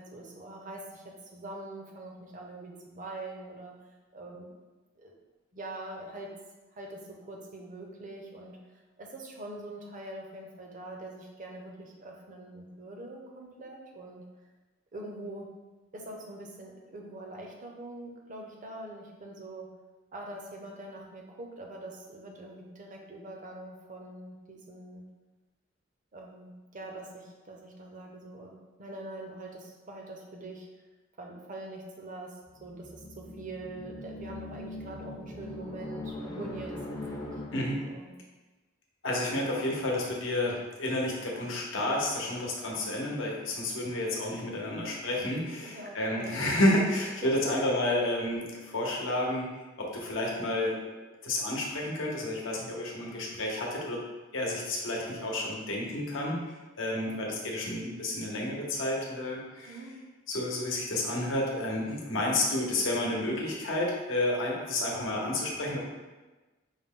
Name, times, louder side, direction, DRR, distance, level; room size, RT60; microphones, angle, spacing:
voice 1, 0.0-3.9 4.1-4.5 5.0-5.1 5.5-6.3 6.7-8.7 9.0-14.2 14.9-15.5 15.9-19.7 20.1-25.1 26.1-30.7 31.2-37.4 37.9-38.2 45.6-46.4 47.2-47.7 57.0-57.3 59.6-59.9, right 2 dB, 40° right, 0 dB, 0.6 m, -44 dB
sound 1, 32.5-38.0, left 2 dB, 20° left, 0.6 m, -41 dB
voice 2, 39.0-50.8 51.2-54.0 54.3-56.4 56.8-59.8 60.3-65.8, left 1 dB, 70° left, -2 dB, 0.9 m, -30 dB
5.3 x 2.2 x 3.6 m, 1.2 s
head